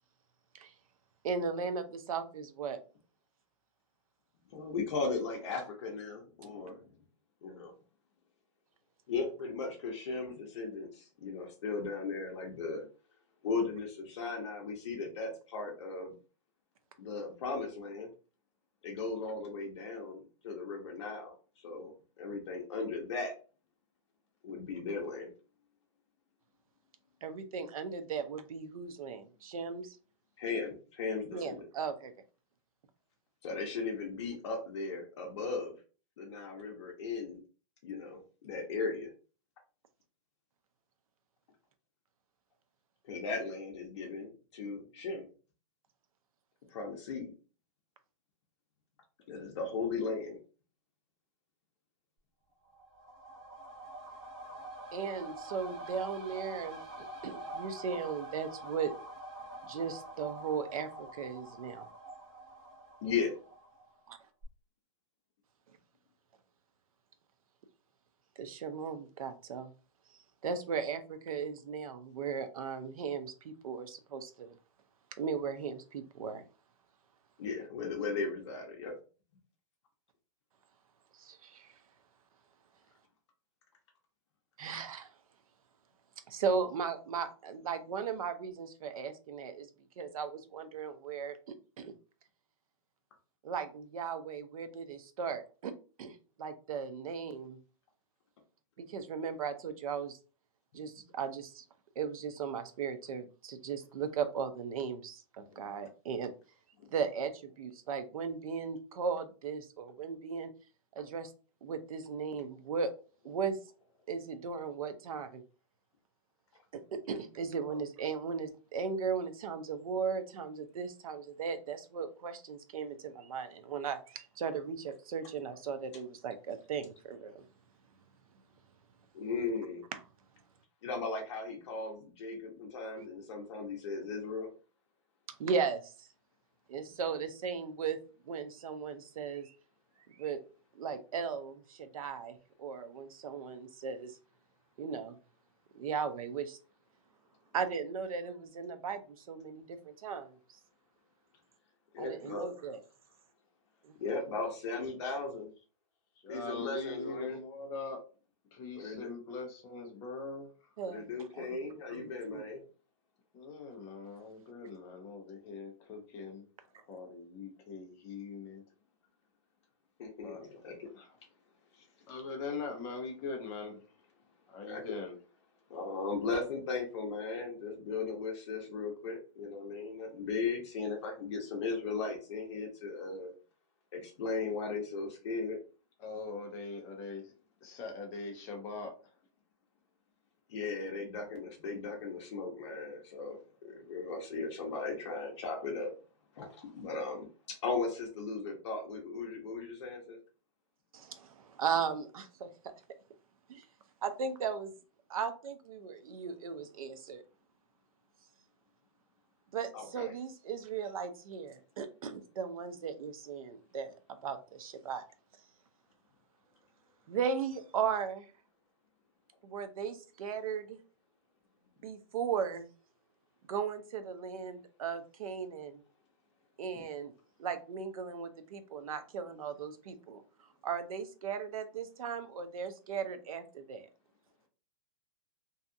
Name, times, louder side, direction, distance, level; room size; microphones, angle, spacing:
voice 1, 1.2-2.8 27.2-30.0 31.3-32.1 54.9-58.9 59.7-61.9 64.1-64.2 68.4-69.7 70.4-74.6 75.2-76.4 81.1-81.7 84.6-85.1 86.3-89.7 90.0-91.4 91.8-91.9 93.4-95.7 96.0-97.6 98.8-100.2 100.7-101.6 102.0-106.4 106.9-107.3 107.6-110.5 111.0-111.3 111.6-112.9 113.2-113.6 114.1-115.4 117.1-127.4 135.4-135.9 136.7-138.0 138.3-139.5 140.1-140.4 140.7-144.2 144.8-145.2 145.7-146.6 147.5-150.4 152.0-152.8 153.8-154.0 160.8-161.1 161.3-162.4 200.9-202.5 203.5-203.6 204.0-204.7 205.1-207.2 209.5-213.9 214.2-215.0 217.1-218.3 219.4-220.8 221.8-222.7 223.5-225.8 226.6-227.1 227.4-230.2 230.6-233.9, right 6 dB, 85° right, 0.6 m, -37 dB
voice 2, 4.5-7.0 7.4-7.7 9.1-12.9 13.4-16.1 17.0-18.1 18.8-21.3 21.6-21.9 22.2-23.3 24.4-25.3 30.4-31.6 33.4-35.7 36.2-37.4 37.8-39.1 43.0-45.3 46.7-47.3 49.3-50.4 63.0-63.3 77.4-78.9 106.8-106.9 117.7-117.8 129.1-129.8 130.8-134.5 151.9-152.5 154.0-155.5 156.3-157.4 158.8-159.1 160.8-162.6 170.0-170.9 174.6-174.8 175.7-183.3 183.9-185.6 190.5-195.9 196.4-197.3 197.6-200.2 209.7-210.1, left 4 dB, 55° left, 0.7 m, -37 dB
sound 1, 52.7-64.1 64.4-64.5, right 2 dB, 50° right, 1.1 m, -46 dB
voice 3, 156.2-158.0 158.5-160.5 163.3-166.5 166.9-168.6 170.2-170.4 170.9-171.1 171.7-173.8 174.5-175.2 186.0-187.3 187.6-188.9, left 4 dB, 15° left, 0.4 m, -42 dB
2.7 x 2.3 x 2.6 m
hypercardioid pair, 170°, 18 cm